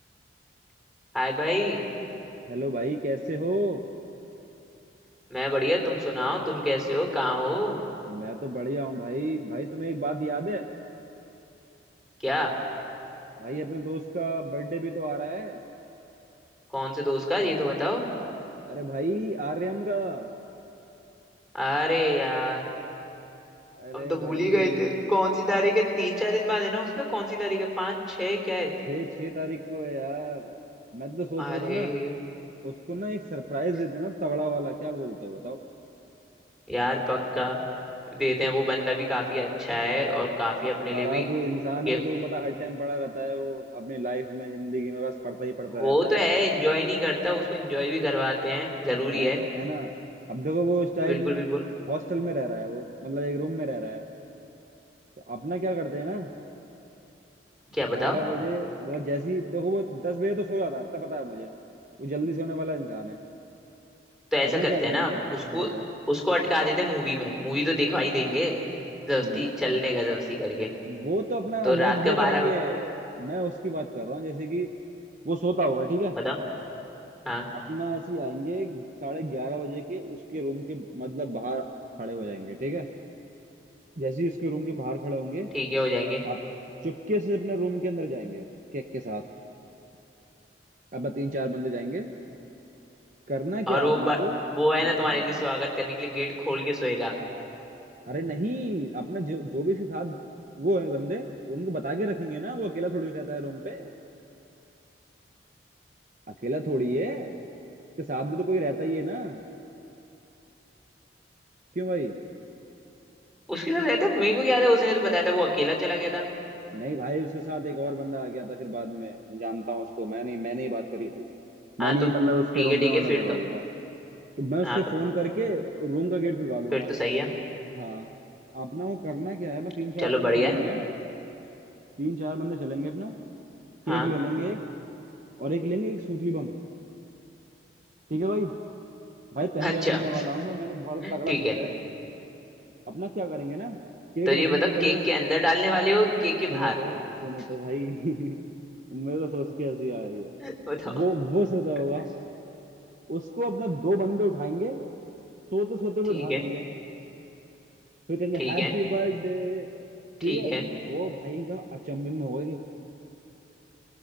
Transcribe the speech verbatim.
हाय भाई। हेलो भाई, कैसे हो? मैं बढ़िया, तुम सुनाओ, तुम कैसे हो, कहाँ हो? मैं तो बढ़िया हूँ भाई। भाई तुम्हें एक बात याद है? क्या? भाई अपने दोस्त का बर्थडे भी तो आ रहा है। कौन से दोस्त का, ये तो बताओ। अरे भाई, आर्यन का। अरे यार, हम अरे तो भूल ही गए थे। भाई, कौन सी तारीख है? तीन चार दिन बाद है ना उसका? कौन सी तारीख है, पाँच छः क्या है? छः छः तारीख को है यार। मैं तो सोच रहा था अरे ना, उसको ना एक सरप्राइज दे देना तगड़ा वाला। क्या बोलते हो बताओ? यार पक्का देते हैं। वो बंदा भी काफी अच्छा है और काफी अपने लिए भी। अब इंसान है तो गिफ्ट। पता, हर टाइम पड़ा रहता है वो अपनी लाइफ में, जिंदगी में बस पढ़ता ही पड़ता वो रहता तो है है, एंजॉय नहीं करता, उसको एंजॉय भी करवाते हैं, जरूरी है। है ना? अब देखो, वो इस टाइम बिल्कुल बिल्कुल। हॉस्टल में रह रहा है, वो मतलब एक रूम में रह रहा है। तो अपना क्या करते हैं ना, क्या बताओ? बारह बजे, मतलब जैसे ही देखो वो दस बजे तो सो जाता है, इतना पता है मुझे। वो जल्दी सोने वाला इंसान है। तो तो ऐसा अपन क्या करते हैं ना, करेंगे? उसको उसको अटका देते हैं मूवी में। मूवी तो दिखवा ही देंगे, जबरदस्ती चलने का, जबरदस्ती करके। वो तो अपना तो वो रात का देख बारह। लेंगे। मैं उसकी बात कर रहा हूँ, जैसे कि वो सोता होगा, ठीक है। बताओ। हाँ। अपना ऐसे ही आएंगे, साढ़े ग्यारह बजे के उसके रूम के मतलब बाहर खड़े हो जाएंगे, ठीक है। जैसे ही उसके रूम के बाहर खड़े होंगे, ठीक है, हो जाएंगे। आप चुपके से अपने रूम के अंदर जाएंगे केक के साथ। अब तीन चार बंदे जाएंगे। करना क्या और वो ब, आपको? वो है ना, तुम्हारे लिए स्वागत करने के लिए गेट खोल के सोएगा। अरे नहीं, अपना जो जो भी साथ वो है बंदे, उनको बता के रखेंगे ना। वो अकेला थोड़ी रहता है रूम पे, अकेला थोड़ी है, उसके साथ भी तो कोई रहता ही है ना। क्यों भाई? उसके साथ रहता, मेरे को याद है उसने तो बताया था वो अकेला चला गया था। नहीं भाई, उसके साथ एक और बंदा आ गया था फिर बाद में। जानता हूँ उसको, मैं नहीं मैंने ही बात करी थी। हाँ मैंने तो ही मतलब उसको ठीक है, रोकने ठीक है, वाला फिर तो। करा था। तो मैं हाँ उससे तो फोन करके रूम का गेट भिजवा फिर दूंगा। तो सही है। हाँ, अपना वो करना क्या है, बस तीन चार चलो बंदे बढ़िया चलेंगे। है। तीन चार बंदे चलेंगे अपना। केक ले हाँ। लेंगे एक, और एक लेंगे एक सूतली बम। ठीक है भाई। भाई पहले अच्छा। अपनी बात आऊँगा, मैंने बहुत तगड़ा ठीक है। सोचा है। अपना क्या करेंगे ना, तो केक ये लेंगे बताओ, पहले। केक के अंदर डालने वाले हो, केक के सुनो बाहर? तो सुनो तो भाई मेरे तो सोच के हंसी आ रही है। बताओ। वो वो सोचा होगा, उसको अपना दो बंदे उठाएंगे, सोते सोते में ठीक उठा है। देंगे। फिर कहेंगे ठीक है। Happy birthday. ठीक ठीक है। है। वो भाई का अचंभे में होगा कि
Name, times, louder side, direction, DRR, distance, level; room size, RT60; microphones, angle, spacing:
voice 1, 1.1-1.9 5.3-7.8 12.2-12.5 16.7-18.1 21.5-22.7 23.9-28.7 31.4-32.1 36.7-37.6 38.1-41.2 41.8-42.0 45.7-49.4 51.1-51.6 57.7-58.2 64.3-65.7 66.1-68.6 69.1-70.7 71.6-72.5 76.2-76.4 77.2-77.5 85.5-86.2 93.7-94.2 94.5-97.1 113.5-116.3 121.8-121.9 122.5-123.4 124.6-124.8 126.7-127.3 130.0-130.6 133.9-134.1 139.6-140.2 141.0-141.5 144.3-146.8 150.4-150.9 156.1-156.4 158.4-158.7 160.2-160.6, left 1 dB, ahead, 0 dB, 3.3 m, -26 dB
voice 2, 2.5-3.8 8.1-10.7 13.4-15.6 18.7-20.3 23.8-25.1 28.9-30.5 30.9-31.9 32.6-35.6 40.9-46.2 49.1-49.9 50.3-51.5 51.9-54.0 55.3-56.3 57.9-61.5 62.0-63.2 64.4-65.8 69.2-69.8 70.8-74.7 75.2-76.1 77.5-81.7 82.0-82.9 84.0-85.5 86.2-86.4 86.8-88.4 88.7-89.2 90.9-92.1 93.3-94.4 94.8-95.4 98.1-100.2 100.6-103.9 106.3-107.4 108.0-109.4 111.7-112.2 116.7-121.3 121.8-123.6 124.4-126.9 127.8-128.1 128.5-130.8 132.0-133.1 133.9-134.7 135.4-136.5 138.1-138.5 139.3-141.7 142.9-143.8 144.2-145.0 146.5-148.4 148.9-150.3 150.8-152.1 153.1-154.8 155.5-156.7 158.1-159.7 160.2-162.6, right 1 dB, 45° right, 4 dB, 0.9 m, -30 dB
29.5 x 20.5 x 6.6 m, 2.9 s
head